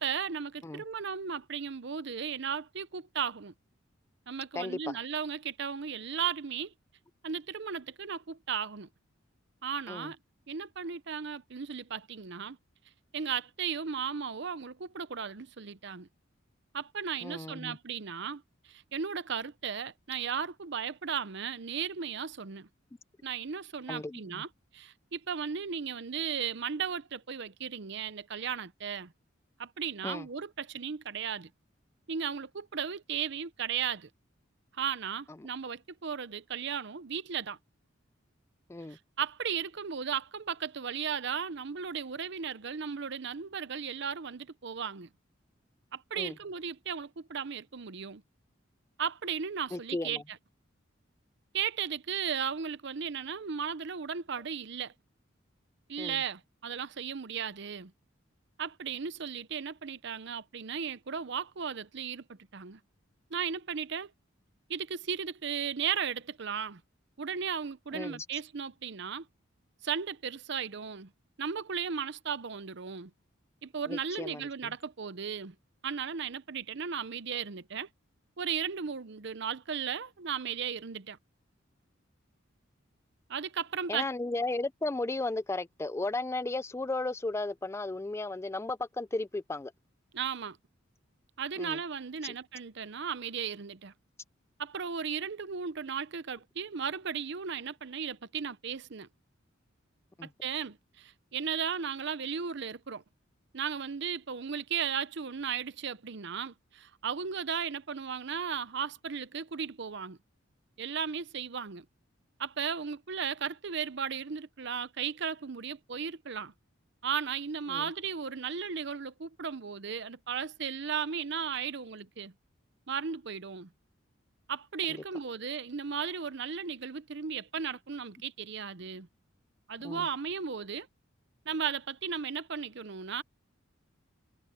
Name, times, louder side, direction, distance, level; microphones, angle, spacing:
voice 1, 0.0-3.5 4.3-6.7 7.2-8.9 9.6-10.2 10.5-12.6 13.1-16.1 16.7-22.7 23.2-24.5 24.7-29.1 29.6-31.5 32.1-34.1 34.7-37.6 38.9-45.1 45.9-48.2 49.0-50.2 51.5-54.9 55.9-57.9 58.6-62.8 63.3-64.1 64.7-66.8 67.2-69.3 69.8-71.1 71.4-73.1 73.6-75.5 75.8-77.9 78.4-81.2 83.3-84.1 90.1-90.6 91.4-93.9 94.6-99.1 100.2-103.0 103.5-110.2 110.8-111.9 112.4-116.5 117.0-122.3 122.9-123.7 124.5-129.1 129.7-130.9 131.5-133.2, right 7 dB, 60° right, 0.7 m, -35 dB
voice 2, 4.6-5.0 9.9-10.1 17.2-17.8 23.9-24.4 30.0-30.3 38.7-39.0 46.2-46.3 49.7-50.2 56.0-56.2 67.9-68.3 73.9-74.5 83.9-89.7 91.6-91.8 92.2-92.3 100.2-100.3 117.7-117.9 129.8-130.1, left 2 dB, 15° left, 0.3 m, -35 dB
head